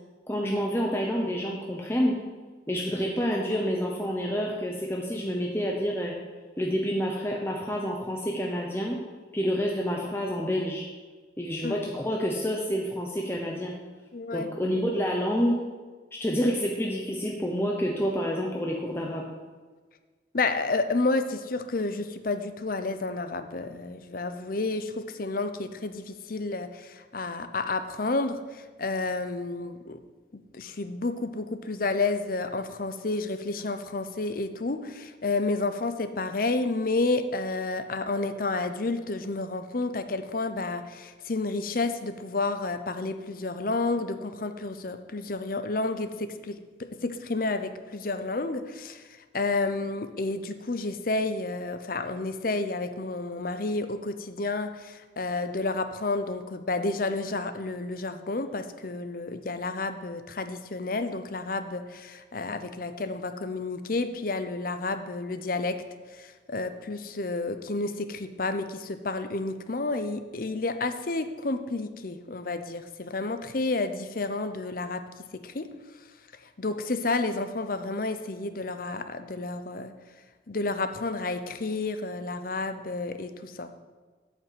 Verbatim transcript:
Quand je m'en vais en Thaïlande, les gens comprennent, mais je voudrais pas induire mes enfants en erreur que c'est comme si je me mettais à dire euh, le début de ma, fra- ma phrase en français canadien, puis le reste de ma phrase en belge. Et je vois qu'ils croient que ça, c'est le français canadien. Ouais. Donc, au niveau de la langue, je te dirais que c'est plus difficile pour moi que toi, par exemple, pour les cours d'arabe. Bah, euh, moi, c'est sûr que je suis pas du tout à l'aise en arabe. euh, je vais avouer, je trouve que c'est une langue qui est très difficile euh, à, à apprendre. Euh, je suis beaucoup, beaucoup plus à l'aise euh, en français. Je réfléchis en français et tout. Euh, mes enfants, c'est pareil, mais euh, à- en étant adulte, je me rends compte à quel point bah, c'est une richesse de pouvoir euh, parler plusieurs langues, de comprendre plusieurs, plusieurs langues et de s'expli- s'exprimer avec plusieurs langues. Euh, et du coup, j'essaye, euh, enfin, on essaye avec mon, mon mari au quotidien euh, de leur apprendre donc bah, déjà le, jar- le, le jargon parce que le- il y a l'arabe traditionnel, donc l'arabe euh, avec laquelle on va communiquer, puis il y a le- l'arabe, le dialecte, euh, plus euh, qui ne s'écrit pas mais qui se parle uniquement et, et il est assez compliqué, on va dire. C'est vraiment très euh, différent de l'arabe qui s'écrit. Donc c'est ça, les enfants, on va vraiment essayer de leur, a- de leur, euh, de leur apprendre à écrire euh, l'arabe euh, et tout ça.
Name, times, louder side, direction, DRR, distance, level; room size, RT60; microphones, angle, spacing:
voice 1, 0.3-2.2 2.7-6.1 6.6-9.0 9.3-10.9 11.4-13.7 14.3-15.6 16.1-19.3, equal, 15° left, -1 dB, 0.8 m, -28 dB
voice 2, 14.1-14.5 20.3-30.0 30.3-49.0 49.3-65.8 66.1-75.1 75.3-75.7 76.6-79.9 80.5-83.7, left 3 dB, 50° left, 10 dB, 0.6 m, -30 dB
8.7 x 5.5 x 7.8 m, 1.4 s
head